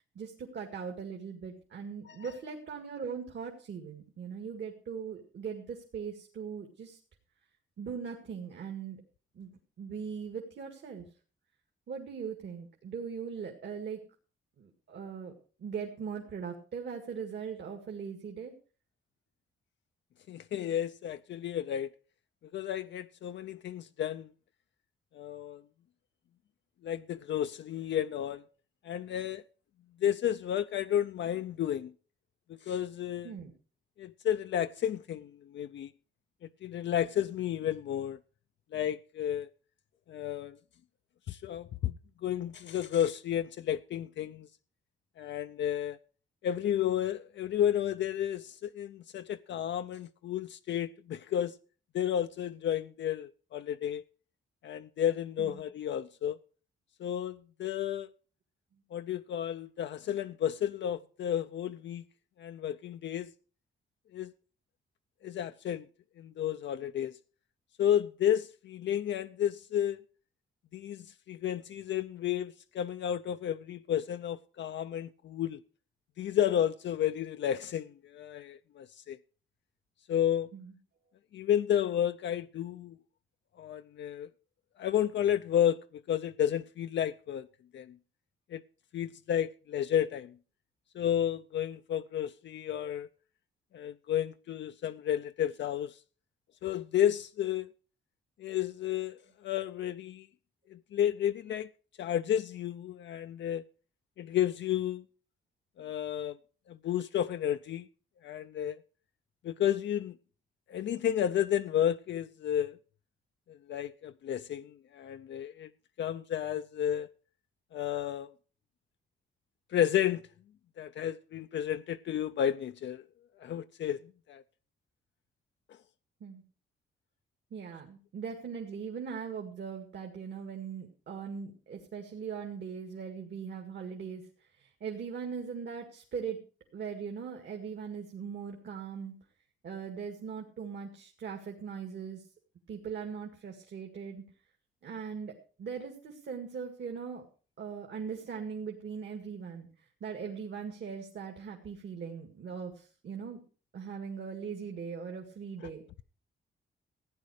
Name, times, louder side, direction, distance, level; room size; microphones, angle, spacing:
voice 1, 0.2-7.0 7.8-9.0 9.3-9.5 9.8-11.0 11.9-14.0 14.6-15.3 15.6-18.5 33.2-33.5 55.4-55.6 80.5-80.7 126.2-126.4 127.5-136.4 136.7-139.2 139.6-142.3 142.7-144.3 144.8-147.2 147.6-153.4 153.7-155.8, right 6 dB, 60° right, 2.1 m, -40 dB
voice 2, 20.3-21.9 22.5-24.3 25.1-25.6 26.8-28.4 28.8-29.4 30.0-31.9 32.5-33.3 34.0-35.9 36.6-38.2 38.7-39.5 40.1-40.6 41.3-41.9 42.2-44.5 45.2-46.0 46.4-51.6 51.9-54.0 54.6-56.4 57.0-58.1 58.9-62.0 62.4-63.3 64.1-64.3 65.2-65.8 66.2-67.2 67.8-70.0 70.7-75.6 76.2-79.2 80.1-80.5 81.3-83.0 83.6-84.3 84.8-87.5 87.7-87.9 88.5-88.6 88.9-90.3 90.9-93.1 93.7-96.0 96.6-97.7 98.4-100.3 100.7-101.7 102.0-103.6 104.2-105.0 105.8-106.4 106.7-107.9 108.2-108.8 109.4-110.2 110.7-112.8 113.5-115.7 116.0-117.1 117.7-118.3 119.7-120.2 120.8-123.0 123.4-124.0 124.3-124.4, left 10 dB, 65° left, 0.5 m, -32 dB
15.5 x 9.5 x 4.9 m
cardioid pair, 130°, 20 cm